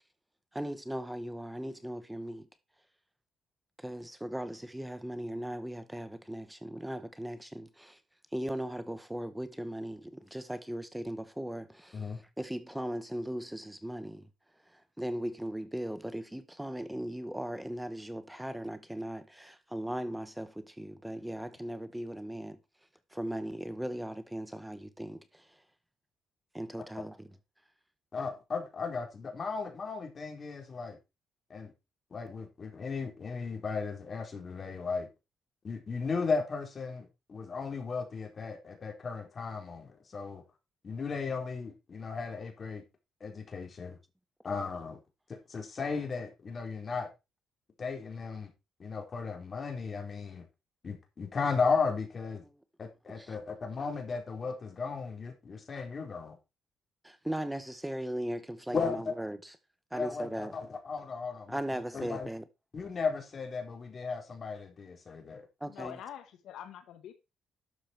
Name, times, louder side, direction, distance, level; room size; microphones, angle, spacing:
voice 1, 0.5-2.5 3.8-8.0 8.3-14.3 14.7-22.6 23.1-25.6 26.5-27.3 53.2-53.4 57.0-59.6 59.9-60.5 61.5-62.4 65.6-66.0, right 1 dB, 5° right, 0.8 m, -38 dB
voice 2, 28.1-31.0 31.5-31.7 32.1-35.1 35.6-40.4 40.8-42.8 43.2-44.0 44.4-45.0 45.3-47.1 47.8-48.5 48.8-50.5 50.8-52.4 52.8-56.4 58.7-59.0 59.9-62.3 62.7-65.4 65.8-65.9, left 4 dB, 40° left, 4.1 m, -35 dB
voice 3, 65.6-67.1, left 10 dB, 80° left, 1.3 m, -45 dB
12.0 x 6.7 x 4.5 m
cardioid pair, 90°, 0 cm